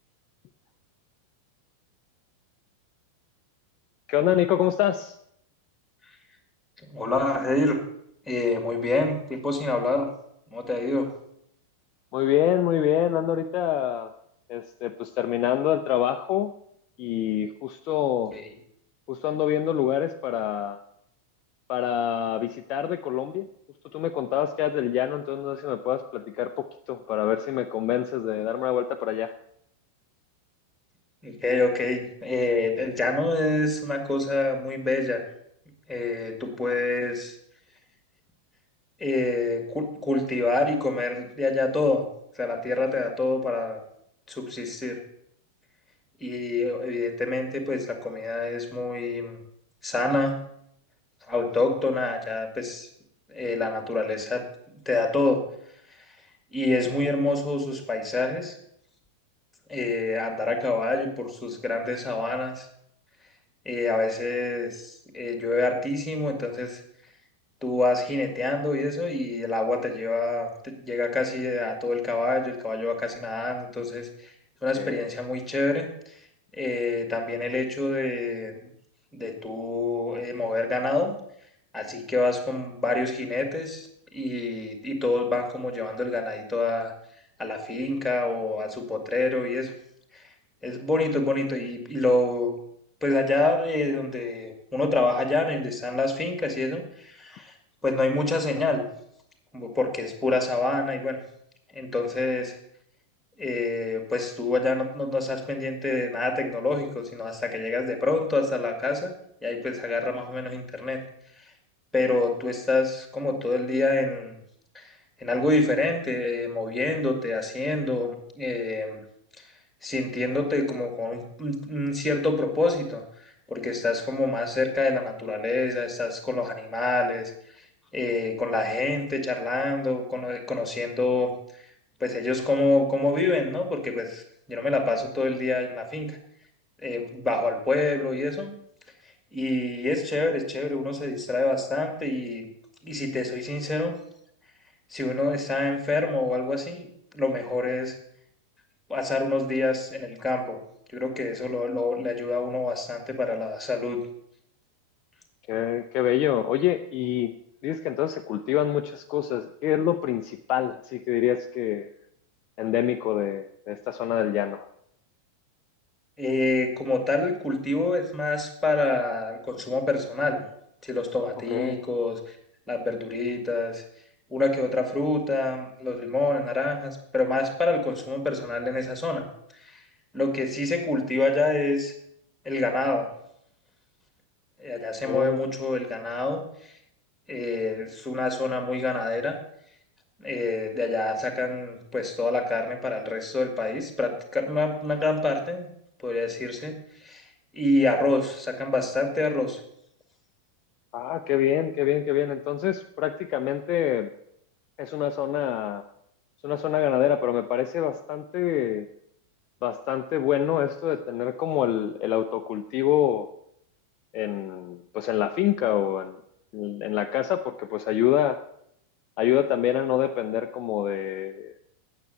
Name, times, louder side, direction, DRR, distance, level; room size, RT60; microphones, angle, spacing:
voice 1, 4.1-5.1 12.1-14.1 14.5-16.5 17.0-18.3 19.1-20.8 21.7-23.5 23.9-29.3 74.8-75.0 155.5-157.3 157.6-161.9 162.6-164.7 171.5-171.8 185.0-185.4 200.9-204.1 204.8-205.8 206.4-208.9 209.6-213.3 214.1-216.2 216.5-218.4 219.2-221.5, left 11 dB, 40° left, 7 dB, 0.6 m, -26 dB
voice 2, 6.9-7.8 8.3-10.1 10.5-11.1 18.3-18.5 31.2-35.2 35.9-37.4 39.0-42.1 42.4-43.8 44.3-45.0 46.2-49.4 49.8-50.4 51.3-52.9 53.3-54.4 54.9-55.5 56.5-58.6 59.7-62.7 63.7-66.8 67.6-74.3 74.6-76.1 76.5-78.7 79.1-81.1 81.7-83.9 84.1-86.9 87.4-89.7 90.1-90.2 90.6-92.5 93.0-97.5 97.8-98.8 99.5-101.2 101.7-102.5 103.4-109.1 109.4-111.0 111.9-114.4 114.7-119.0 119.8-123.0 123.5-127.3 127.9-131.7 132.0-134.2 134.5-136.2 136.8-138.5 139.3-142.5 142.8-143.9 144.9-146.9 147.1-148.0 148.9-150.6 150.9-154.0 166.2-170.4 170.8-172.4 172.7-173.8 174.3-179.3 179.6-179.8 180.1-181.9 182.4-183.1 184.6-186.4 187.3-189.4 190.2-195.7 196.0-197.2 197.5-199.6, left 2 dB, 5° left, 4 dB, 2.3 m, -27 dB
9.3 x 6.8 x 7.9 m, 0.72 s
figure-of-eight pair, 90°, 0 cm